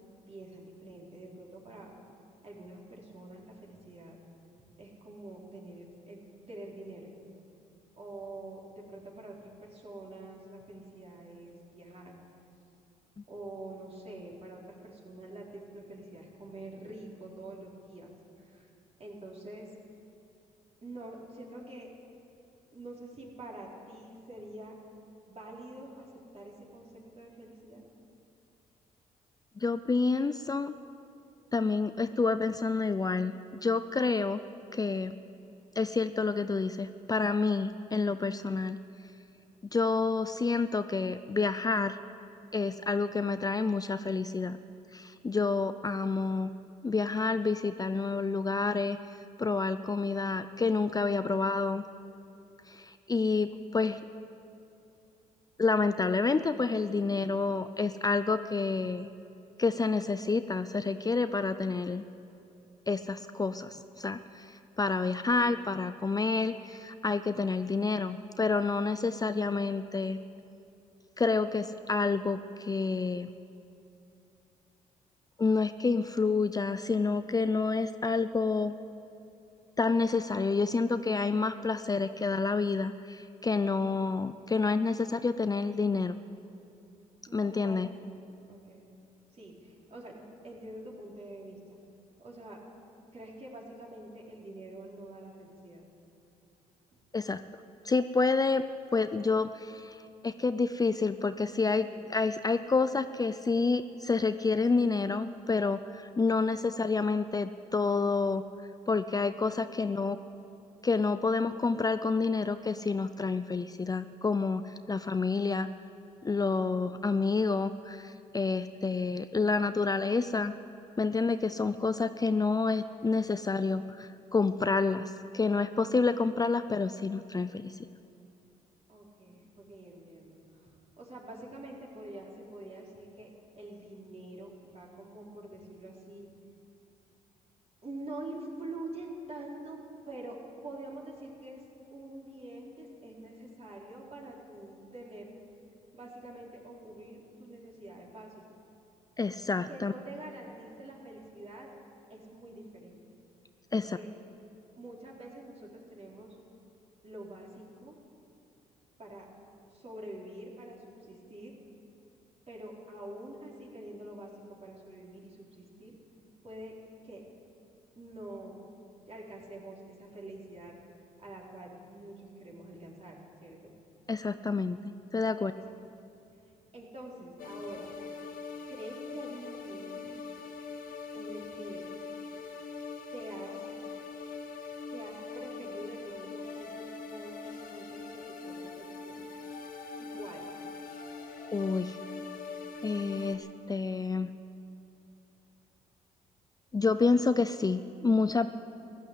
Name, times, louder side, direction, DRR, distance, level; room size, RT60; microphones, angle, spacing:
voice 1, 0.3-1.9 2.4-4.2 4.8-6.2 6.5-7.1 8.0-12.1 13.3-18.1 18.4-18.7 19.0-19.7 20.8-21.9 22.7-24.8 25.3-27.8 53.3-53.5 65.2-65.3 87.3-88.9 89.3-91.8 92.2-92.6 93.1-95.8 101.8-102.1 118.9-119.0 128.9-136.3 137.8-139.8 140.1-141.6 141.9-145.3 145.9-148.3 149.7-151.7 152.1-153.0 153.7-154.1 154.8-156.4 157.0-157.9 159.0-159.3 159.7-161.5 162.5-166.0 166.4-166.7 167.0-167.2 168.0-168.6 169.0-170.8 171.2-173.7 175.6-175.7 176.4-177.9 178.7-180.3 181.1-181.9 183.1-183.6 184.9-189.2 190.0-190.5, right 1 dB, 45° right, -3 dB, 4.2 m, -46 dB
voice 2, 29.6-30.7 31.5-33.3 33.6-34.4 34.7-35.1 35.8-38.8 39.7-42.0 42.5-44.6 44.9-46.5 46.8-49.0 49.4-51.8 52.7-54.0 55.6-59.1 59.6-62.0 62.9-70.2 71.2-73.3 75.4-78.7 79.8-86.2 87.3-87.9 97.1-97.4 97.8-98.6 98.9-100.0 100.2-108.4 108.9-110.2 110.8-115.7 116.2-120.6 121.0-127.9 149.2-149.9 153.7-154.0 174.1-175.5 191.5-192.0 192.8-194.3 196.7-198.5, left 4 dB, 25° left, 11 dB, 0.5 m, -29 dB
sound 1, 177.4-193.3, left 4 dB, 65° left, 1.7 m, -42 dB
15.0 x 11.5 x 8.2 m, 2.7 s
supercardioid pair, 55°, 15 cm